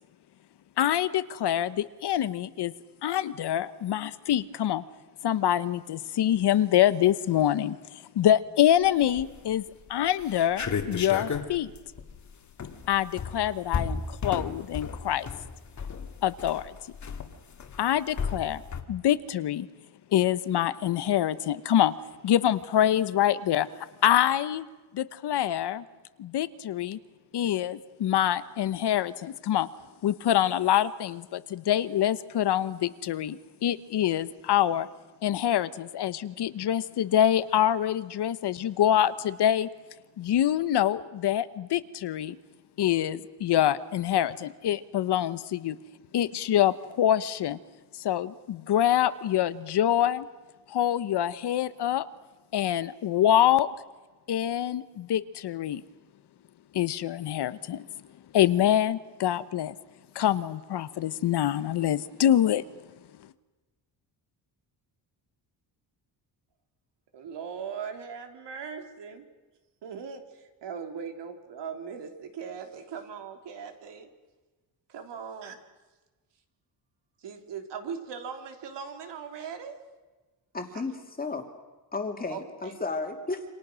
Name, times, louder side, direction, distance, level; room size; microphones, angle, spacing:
voice 1, 0.8-2.7 3.0-4.8 5.2-9.6 9.9-11.7 12.9-15.3 16.2-16.7 17.8-18.6 18.9-19.7 20.1-21.9 22.2-23.7 24.0-24.7 24.9-25.8 26.2-27.0 27.3-29.7 30.0-34.9 35.2-39.7 40.2-42.4 42.8-45.8 46.1-47.6 47.9-50.3 50.7-52.1 52.5-53.7 54.3-55.8 56.7-57.9 58.3-59.7 60.1-62.6, left 11 dB, 65° left, 1.1 m, -25 dB
sound 1, 9.0-9.5 9.9-10.0 10.2-18.8, left 6 dB, 40° left, 2.1 m, -34 dB
voice 2, 67.1-69.2 69.8-74.1 74.9-75.6 77.2-79.8 82.3-82.8, right 6 dB, 70° right, 3.5 m, -39 dB
voice 3, 80.5-81.4 81.9-83.5, left 3 dB, 20° left, 2.6 m, -33 dB
28.0 x 26.0 x 6.3 m
wide cardioid pair, 165°, 43 cm